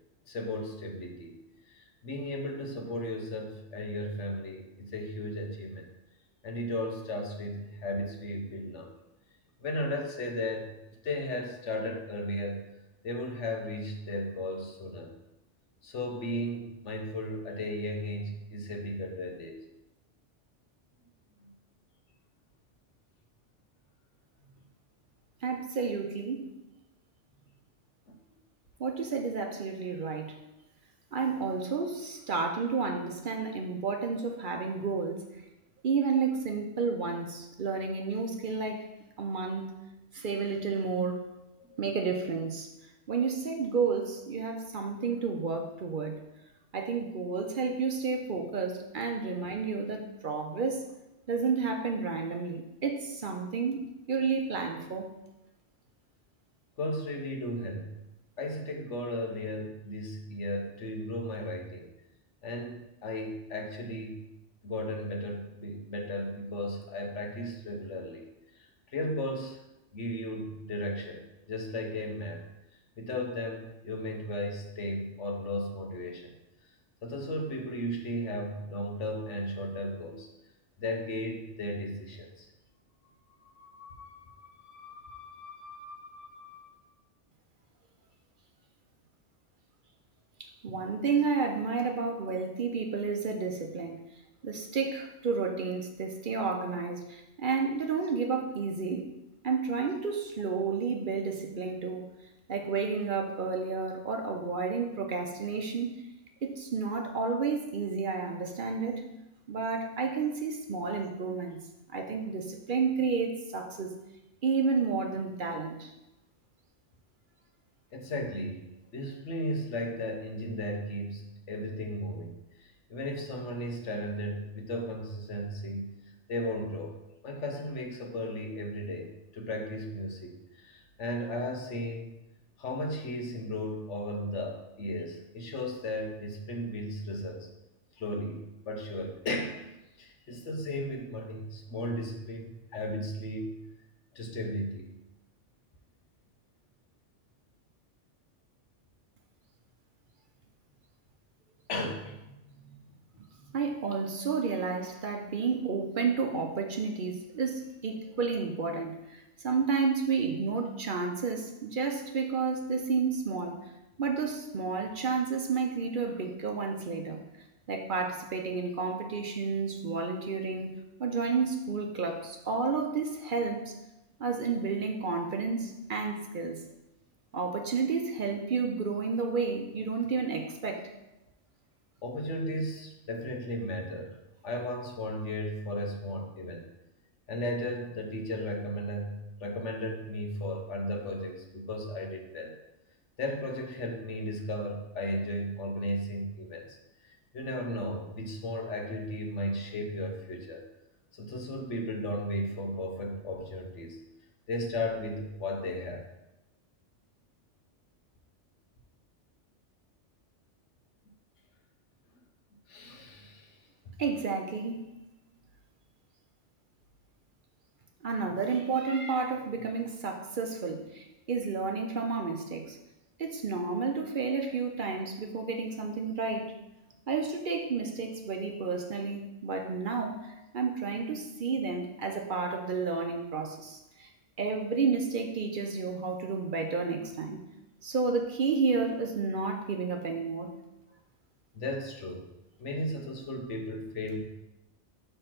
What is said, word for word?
It's about stability. Being able to support yourself and your family is a huge achievement, and it all starts with habits we build now. When adults say that if they had started earlier, they would have reached their goals sooner. So, being mindful at a young age is a big advantage. Absolutely. What you said is absolutely right. I'm also starting to understand the importance of having goals, even like simple ones. Learning a new skill like a month, save a little more, make a difference. When you set goals, you have something to work toward. I think goals help you stay focused and remind you that progress doesn't happen randomly. It's something you really plan for. Goals really do help. I set a goal earlier this year to improve my writing, and I actually gotten better, better because I practiced regularly. Clear goals give you direction, just like a map. Without them, you may waste time or lose motivation. Successful people usually have long term and short term goals that guide their decisions. One thing I admire about wealthy people is their discipline. They stick to routines, they stay organized, and they don't give up easy. I'm trying to slowly build discipline too, like waking up earlier or avoiding procrastination. It's not always easy, I understand it, but I can see small improvements. I think discipline creates success even more than talent. Exactly. Discipline is like the engine that keeps everything moving. Even if someone is talented without consistency, they won't grow. My cousin wakes up early every day to practice music, and I have seen how much he is improved over the years. It shows that discipline builds results slowly but surely. It's the same with money. Small discipline habits lead to stability. I also realized that being open to opportunities is equally important. Sometimes we ignore chances just because they seem small, but those small chances might lead to a bigger ones later, like participating in competitions, volunteering, or joining school clubs. All of this helps us in building confidence and skills. Opportunities help you grow in the way you don't even expect. Opportunities definitely matter. I once volunteered for a small event, and later the teacher recommended, recommended me for other projects because I did well. That project helped me discover I enjoy organizing events. You never know which small activity might shape your future. Successful people don't wait for perfect opportunities, they start with what they have. Exactly. Another important part of becoming successful is learning from our mistakes. It's normal to fail a few times before getting something right. I used to take mistakes very personally, but now I'm trying to see them as a part of the learning process. Every mistake teaches you how to do better next time. So the key here is not giving up anymore. That's true. Many successful people fail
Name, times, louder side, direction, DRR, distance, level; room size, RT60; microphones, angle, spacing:
voice 1, 0.3-1.4 1.7-5.9 6.4-8.9 9.6-10.8 11.0-12.7 13.0-15.1 15.8-19.6 21.4-21.5 28.1-28.2 40.2-40.3 41.6-41.8 56.8-57.9 58.4-61.9 62.4-64.3 64.6-69.6 69.9-72.4 73.0-76.3 77.0-80.3 80.8-82.5 83.3-86.8 117.9-118.7 118.9-125.9 126.3-127.0 127.2-132.2 132.6-137.5 137.9-143.6 144.1-144.9 151.7-152.8 153.4-153.5 182.0-184.2 184.4-186.7 187.3-189.1 189.4-192.5 193.2-196.8 197.0-200.6 201.1-204.0 204.5-206.0 212.7-213.6 241.5-242.3 242.6-244.3, left 1 dB, 80° left, 1 dB, 1.3 m, -35 dB
voice 2, 25.4-26.5 28.8-30.4 31.1-35.3 35.8-38.9 39.2-39.7 40.1-41.3 41.8-42.7 43.1-46.2 46.7-50.8 51.3-53.8 54.1-55.1 90.4-94.0 94.4-99.1 99.4-102.0 102.5-105.9 106.4-109.0 109.5-111.6 111.9-113.9 114.4-115.9 153.5-163.6 164.0-167.2 167.7-173.7 174.2-176.6 177.3-180.9 214.0-214.8 218.0-222.8 223.2-226.5 227.1-234.1 234.4-237.4 237.8-240.5, right 5 dB, 50° right, 3 dB, 0.8 m, -31 dB
6.7 x 3.3 x 5.8 m, 0.94 s
omnidirectional pair, 1.2 m